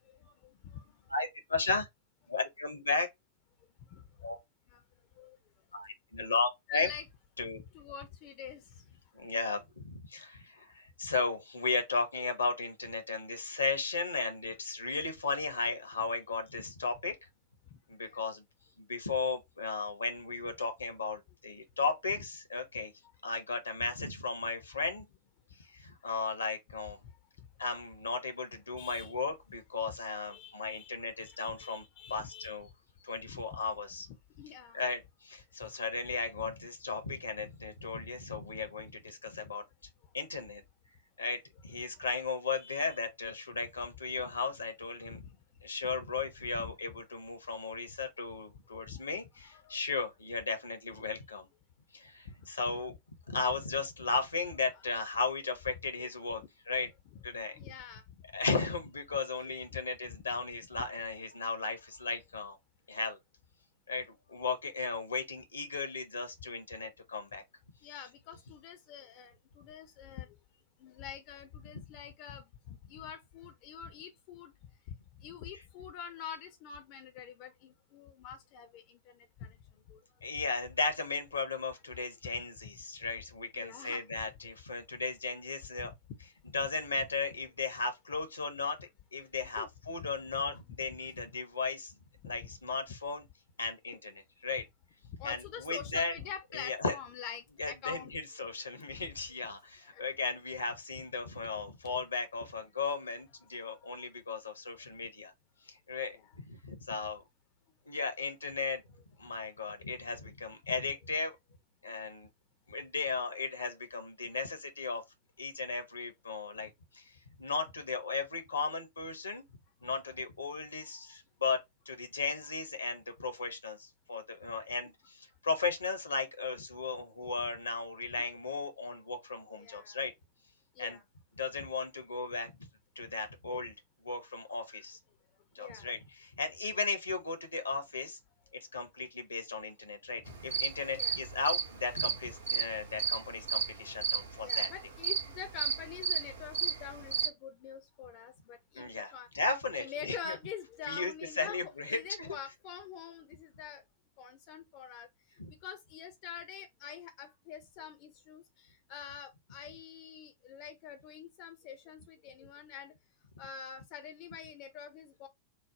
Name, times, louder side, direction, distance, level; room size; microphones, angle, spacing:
voice 1, 0.0-1.1 3.9-4.3 4.7-4.8 5.1-5.4 6.3-6.4 6.7-7.0 7.5-9.3 17.7-18.2 26.0-26.1 27.4-27.5 28.8-29.1 30.3-32.6 33.0-33.6 34.3-34.8 35.6-35.8 37.9-38.0 42.0-42.1 42.6-43.0 45.0-45.4 46.6-46.7 48.9-49.0 49.5-49.8 52.3-52.4 57.5-58.2 59.7-59.8 60.1-60.2 67.8-70.4 70.8-74.5 74.9-79.6 79.9-80.0 82.3-82.4 83.6-84.0 85.8-85.9 89.6-89.7 90.3-90.4 92.2-92.5 95.1-98.1 98.9-99.1 99.9-100.0 103.6-104.1 106.1-106.2 129.6-130.0 130.7-131.0 135.6-135.9 140.9-141.1 142.6-142.7 144.4-149.3 149.7-153.8 154.2-155.1 155.5-162.9 163.4-165.3, left 8 dB, 45° left, 0.5 m, -46 dB
voice 2, 1.1-1.9 2.3-3.1 4.2-4.4 5.7-6.9 7.4-7.6 9.1-17.1 17.9-18.4 18.8-22.9 23.2-25.1 25.6-27.0 27.6-31.8 32.1-32.7 33.0-34.1 34.7-39.6 40.1-40.6 41.2-45.2 45.6-51.5 51.9-52.9 53.3-56.9 57.2-57.6 58.3-62.6 62.9-63.2 63.9-67.4 71.7-71.8 80.2-85.9 86.5-91.9 92.2-93.3 93.6-94.7 95.2-96.1 96.5-97.0 97.6-105.3 105.7-107.2 107.9-108.8 109.2-111.4 111.8-112.3 112.7-115.0 115.4-117.1 117.4-119.4 119.8-130.1 130.8-131.0 131.4-132.7 133.0-133.8 134.0-135.0 135.5-138.2 138.5-144.7 148.8-150.4 150.8-152.4 155.4-155.5, left 4 dB, 75° left, 0.8 m, -35 dB
crickets chirping (with other bugs), 140.3-147.3, right 7 dB, 70° right, 0.8 m, -33 dB
3.2 x 2.0 x 3.8 m
figure-of-eight pair, 90°, 0 cm